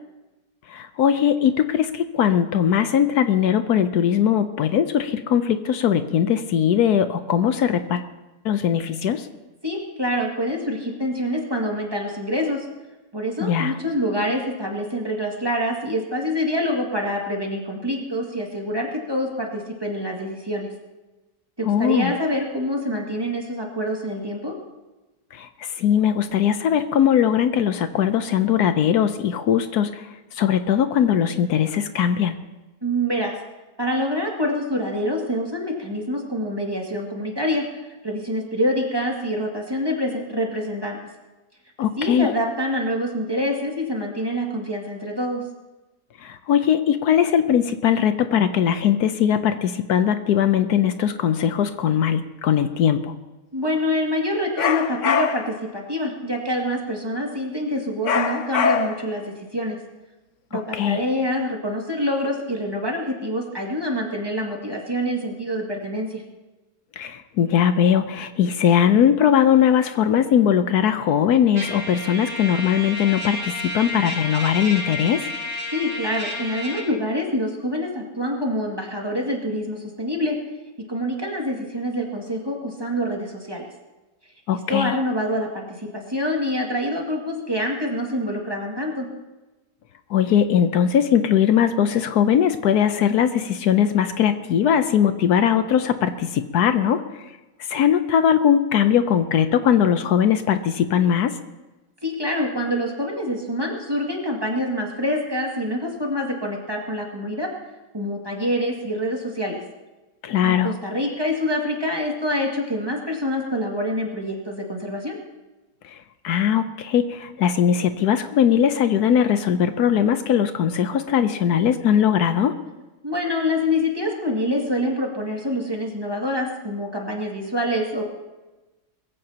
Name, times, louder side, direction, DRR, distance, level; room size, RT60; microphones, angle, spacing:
voice 1, 0.7-8.0 8.4-9.3 13.4-13.8 21.6-22.1 25.3-32.4 41.8-42.3 46.2-53.1 60.5-61.0 67.0-75.2 84.5-84.9 90.1-97.3 97.7-101.4 110.2-110.8 115.8-116.0 116.2-122.6, left 9 dB, 75° left, 10 dB, 1.2 m, -20 dB
voice 2, 9.6-12.7 13.1-20.7 21.6-24.5 32.8-33.3 33.8-41.0 42.0-45.4 53.5-59.8 60.5-66.2 75.7-80.4 80.9-83.6 84.7-89.1 102.0-107.5 107.9-109.6 110.4-115.2 123.0-128.0, left 1 dB, 15° right, -1 dB, 2.2 m, -26 dB
sound 1, 54.6-55.6 58.0-59.1, left 6 dB, 60° left, 1.0 m, -23 dB
Trumpet, 71.6-76.9, left 1 dB, 65° right, 4.5 m, -31 dB
21.5 x 15.0 x 2.9 m, 1.1 s
omnidirectional pair, 1.7 m